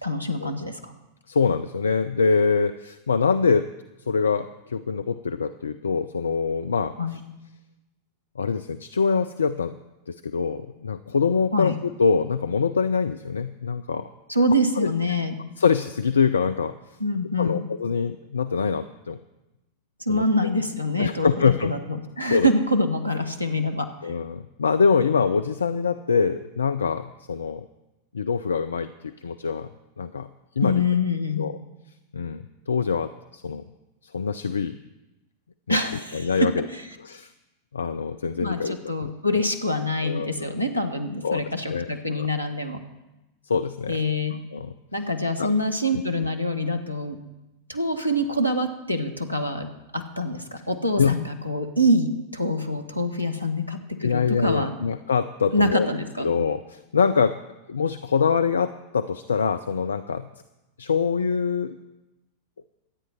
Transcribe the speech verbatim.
楽しむ感じですか？そうなんですよね。で、まあ、なんでそれが記憶に残ってるかっていうと、その、まはい。あ、あれですね、父親は好きだったんですけど、なんか子供からすはい。ると、なんか物足りないんですよね。なんか、そうですよね。あっさりしすぎというか、なんか、うんう今のおん。かずになってないなって思って。つまんないですよね、遠いとこだと。そうです。子供からしてみれば。うん。まあ、でも今おじさんになって、なんかその、湯豆腐がうまいっていう気持ちは、なんかう今理解できるけど、ん。うん、当時はその、そんな渋いね、人がいないわけで、あの、全然理まあ、ちょっ解できない。と嬉しくはないですよね、多分それがそうですね。食卓にうん。並んでも。そうですね。ええ、うん。なんかじゃあ、そんなシンプルな料理だと、豆腐にこだわってるとかはあったんですか？お父いや。さんがこう、いい豆腐を豆腐屋さんで買ってくるいやいやいや、とかはなかったと思なかったうんですけですか？ど、なんか、もしこだわりがあったとしたら、そのなんか、つ醤油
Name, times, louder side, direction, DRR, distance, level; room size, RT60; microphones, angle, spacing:
voice 1, 0.0-0.9 7.0-7.2 11.5-11.7 14.3-15.3 17.0-17.7 20.0-21.8 22.2-24.1 30.6-31.5 35.7-36.8 38.4-42.8 43.9-44.4 44.9-47.2 47.7-54.7 55.5-56.3, left 1 dB, 85° left, 7 dB, 1.3 m, -25 dB
voice 2, 1.3-3.7 4.1-7.2 8.4-9.8 10.1-14.1 14.8-14.9 15.6-16.7 17.4-19.2 20.1-20.5 21.0-21.7 22.3-22.5 24.0-27.7 28.1-29.7 30.0-30.3 30.6-30.8 31.4-31.6 32.1-33.6 34.0-34.8 35.7-35.8 36.1-36.7 37.0-37.3 37.7-38.7 39.0-39.1 40.0-40.5 41.2-41.9 42.2-42.3 43.4-44.0 44.3-44.7 45.4-45.5 45.9-46.3 51.0-51.1 54.0-55.9 56.2-57.4 57.7-60.3 60.8-61.8, left 5 dB, 70° left, 11 dB, 0.5 m, -24 dB
24.0 x 9.4 x 4.3 m, 0.99 s
figure-of-eight pair, 90°, 0 cm